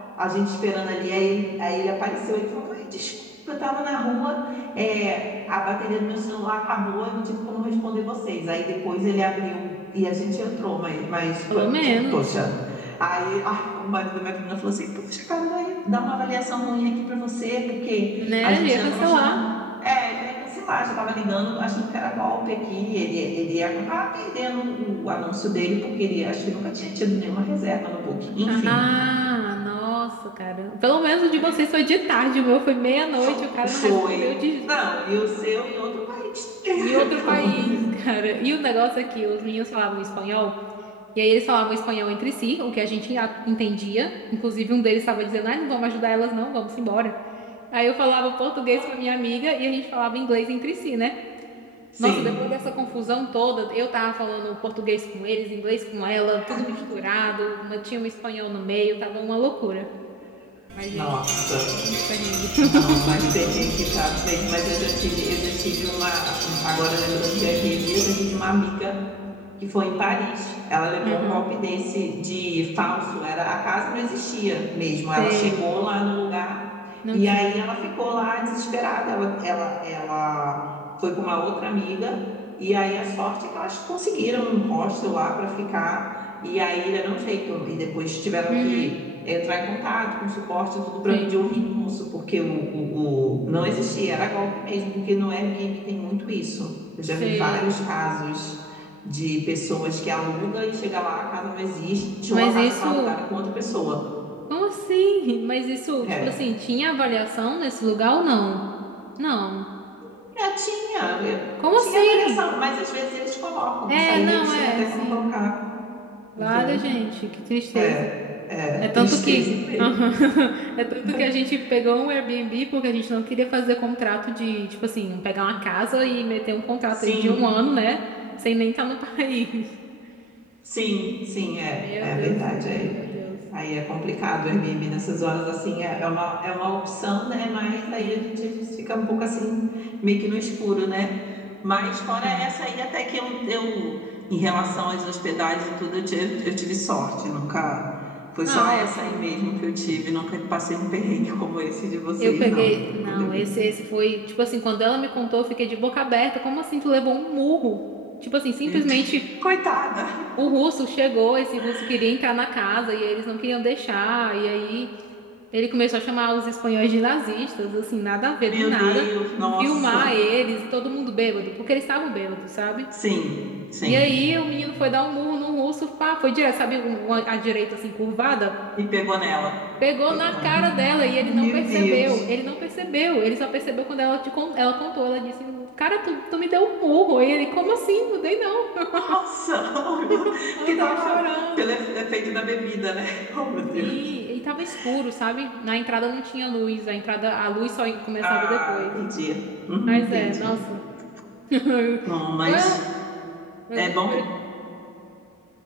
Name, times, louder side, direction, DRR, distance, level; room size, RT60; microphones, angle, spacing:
voice 1, 0.2-3.2 3.5-19.4 19.8-28.9 31.4-31.7 33.2-34.3 34.7-37.9 39.4-39.5 48.7-48.9 51.9-52.4 56.4-56.9 60.9-61.7 62.6-69.1 69.6-80.6 81.0-82.3 82.6-89.0 89.2-104.1 106.0-106.4 110.0-111.5 111.8-115.6 116.4-116.9 117.7-118.1 118.5-119.9 121.0-121.3 127.0-127.5 130.6-132.9 133.5-147.9 148.3-152.7 153.0-153.5 158.6-159.1 159.4-160.5 161.6-162.1 168.5-170.1 173.0-173.4 173.7-174.1 178.8-179.6 180.1-180.7 181.2-182.2 188.9-191.3 191.6-194.0 194.6-195.0 198.2-199.4 199.7-200.5 202.1-202.8 203.7-204.2, equal, 10° right, 0 dB, 1.4 m, -25 dB
voice 2, 11.5-12.2 18.2-19.4 28.5-30.1 30.4-34.7 36.8-40.5 41.2-44.1 44.4-47.1 47.7-51.1 52.0-59.9 60.8-61.2 61.7-63.3 71.0-71.4 75.2-75.7 77.0-77.4 88.5-88.9 91.1-91.3 97.2-97.7 102.3-103.2 104.5-108.6 109.2-109.7 111.6-112.4 113.9-115.3 116.4-117.2 117.5-118.1 118.8-119.4 119.8-121.4 121.7-128.0 128.4-129.7 131.8-133.4 137.9-138.3 142.2-142.5 148.5-149.3 152.2-157.8 158.2-159.2 160.4-164.9 165.5-169.1 169.6-172.9 173.8-178.5 179.8-189.0 190.1-190.2 190.6-191.7 193.8-198.9 199.9-200.8 201.5-202.0 202.5-202.8 203.7-204.2, right 4 dB, 35° right, 6 dB, 0.4 m, -23 dB
sound 1, 60.7-68.5, right 4 dB, 85° right, 3.2 m, -28 dB
24.5 x 21.5 x 2.4 m, 2.9 s
head